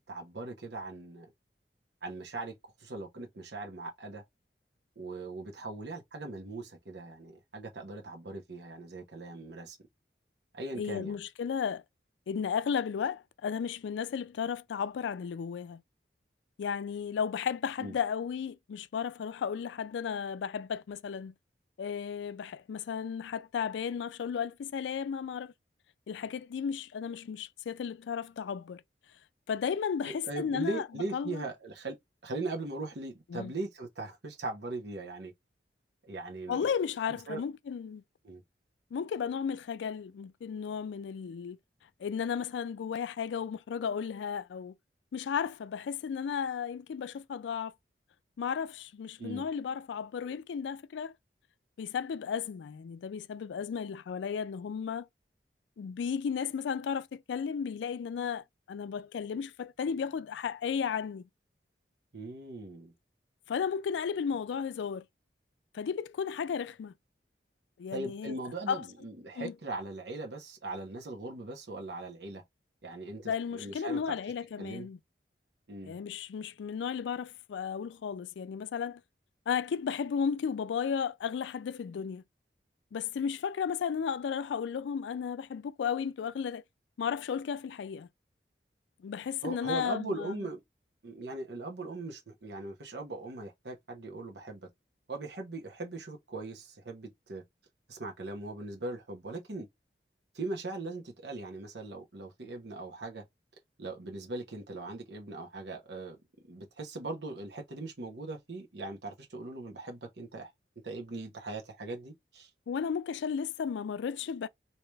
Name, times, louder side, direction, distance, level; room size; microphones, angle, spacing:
voice 1, 0.1-1.3 2.0-4.2 5.0-9.8 10.5-11.2 17.8-18.0 30.0-32.0 32.2-35.3 36.0-36.7 37.0-37.4 38.2-38.4 49.2-49.5 62.1-62.9 67.9-72.4 72.8-74.2 74.6-74.9 75.7-76.0 89.4-90.6 91.0-94.7 95.1-97.4 97.9-99.7 100.3-103.2 103.8-106.2 106.5-110.5 110.8-112.5, right 2 dB, 70° right, 0.9 m, -40 dB
voice 2, 10.8-11.8 12.3-15.8 16.6-21.3 21.8-25.5 26.1-28.8 29.5-30.9 31.1-31.4 33.3-33.5 36.5-38.0 38.9-41.6 42.0-44.7 45.1-47.7 48.4-51.1 51.8-55.1 55.8-61.3 63.5-65.0 65.7-66.9 67.8-68.3 68.7-68.9 69.4-69.5 73.2-75.0 75.8-79.0 79.5-82.2 82.9-86.6 87.0-88.1 89.0-90.4 112.7-114.5, left 7 dB, 85° left, 0.3 m, -34 dB
3.2 x 2.8 x 3.3 m
head